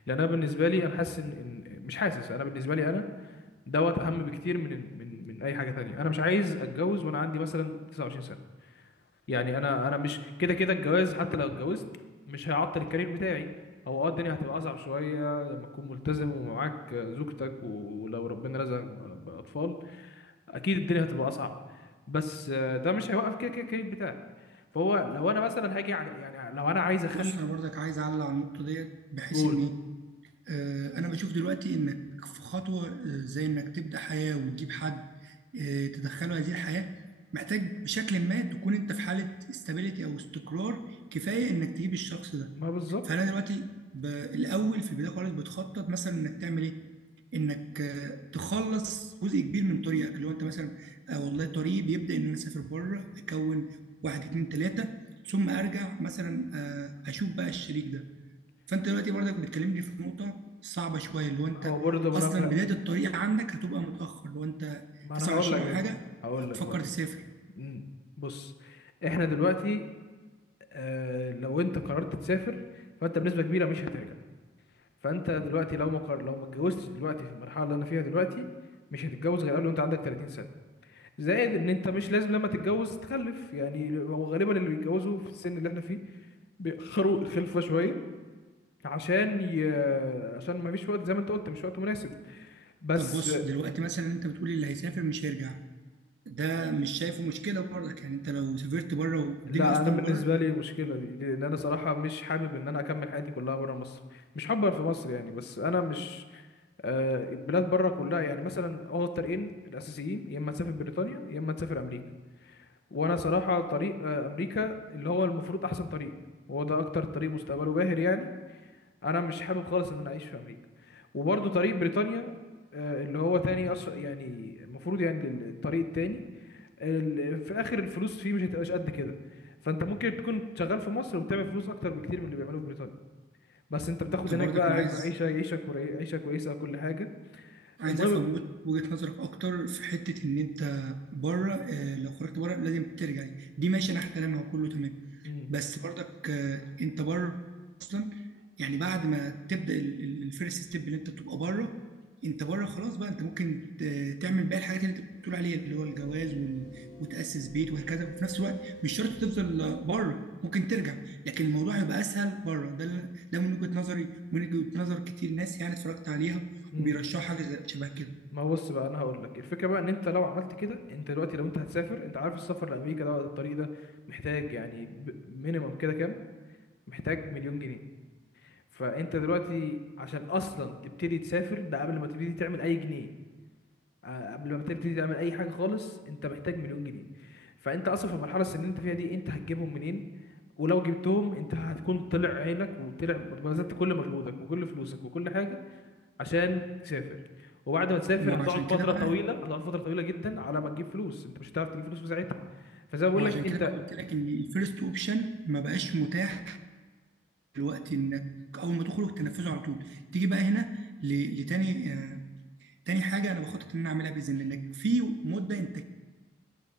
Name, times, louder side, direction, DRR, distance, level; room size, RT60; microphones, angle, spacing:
voice 1, 0.0-3.1 3.7-8.4 9.3-11.8 12.3-13.5 13.9-20.1 20.5-21.6 22.1-24.1 24.7-27.3 29.3-29.6 42.6-43.1 61.5-62.5 65.0-65.8 66.2-66.8 67.6-67.8 68.2-69.8 70.7-72.6 73.0-74.1 75.0-78.5 78.9-80.5 81.2-86.0 86.6-88.0 88.8-93.4 99.5-104.0 104.3-106.4 106.8-112.0 112.9-116.1 116.5-118.3 119.0-120.6 120.9-122.3 122.7-126.2 126.5-129.1 129.6-132.9 133.7-137.1 137.3-137.4 137.8-138.2 145.2-145.5 166.7-167.0 168.3-173.7 174.1-176.2 176.9-177.8 178.8-183.1 184.0-187.0 187.3-190.0 190.6-195.6 196.2-197.2 197.7-202.4 202.9-203.7, left 3 dB, 65° left, 10 dB, 0.5 m, -30 dB
voice 2, 27.1-29.7 30.5-36.9 37.3-40.8 41.1-42.5 43.1-46.8 47.3-53.7 54.0-54.9 55.2-58.0 58.7-61.8 62.1-64.8 65.1-66.0 66.5-67.2 93.0-95.6 96.3-100.2 134.3-135.0 137.8-144.9 145.2-147.3 147.8-148.2 148.6-151.7 152.2-166.5 166.8-168.1 198.2-199.2 203.1-206.6 207.5-208.2 208.5-210.7 211.0-212.2 212.9-215.8, right 4 dB, 70° right, 10 dB, 0.4 m, -32 dB
sound 1, 155.1-159.8, right 1 dB, 90° left, 1.0 m, -47 dB
9.3 x 4.1 x 6.5 m, 1.3 s
head